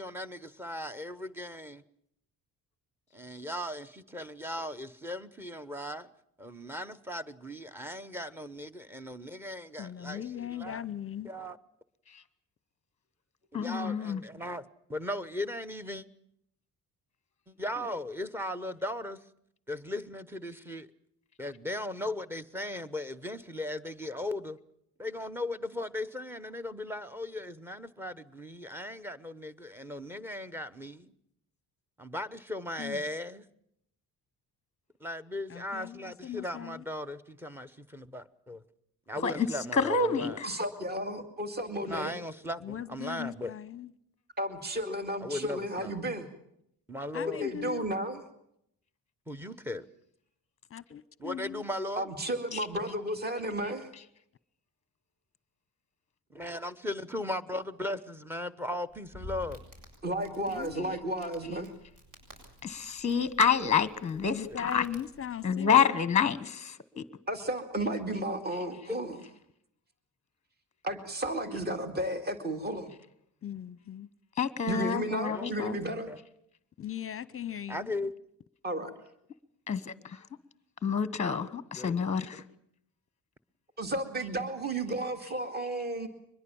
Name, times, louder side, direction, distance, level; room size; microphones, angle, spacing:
voice 1, 0.0-1.8 3.1-6.1 6.4-10.8 11.2-11.6 13.5-14.6 14.9-16.0 17.5-19.2 19.7-20.9 21.4-24.6 25.0-31.1 32.0-33.4 35.0-38.6 39.1-40.4 41.9-43.5 45.2-45.9 46.9-47.4 49.3-49.8 51.2-52.1 56.3-59.6 64.1-64.2 64.5-64.6 75.3-76.2 77.7-78.1 81.7-82.0 82.3-82.4, left 1 dB, 5° right, 0.9 m, -37 dB
voice 2, 9.8-11.3 32.8-33.0 35.5-36.8 42.6-43.9 47.1-47.9 50.7-51.6 60.5-60.9 64.3-65.8 73.4-74.1 76.8-77.9, left 9 dB, 35° left, 0.8 m, -39 dB
voice 3, 13.5-14.2 39.2-39.5 39.7-40.5 52.5-52.6 62.6-64.8 65.4-67.0 74.4-75.8 79.7-79.9 80.8-82.4, left 6 dB, 15° left, 1.2 m, -28 dB
voice 4, 40.4-42.1 44.4-46.3 47.3-48.2 52.0-53.9 60.0-61.7 67.3-69.2 70.8-72.9 74.6-76.1 78.6-78.9 83.8-86.1, right 1 dB, 25° right, 2.3 m, -33 dB
Crackle, 58.9-65.6, left 1 dB, 50° right, 8.0 m, -51 dB
24.0 x 21.5 x 7.1 m
wide cardioid pair, 165°, 39 cm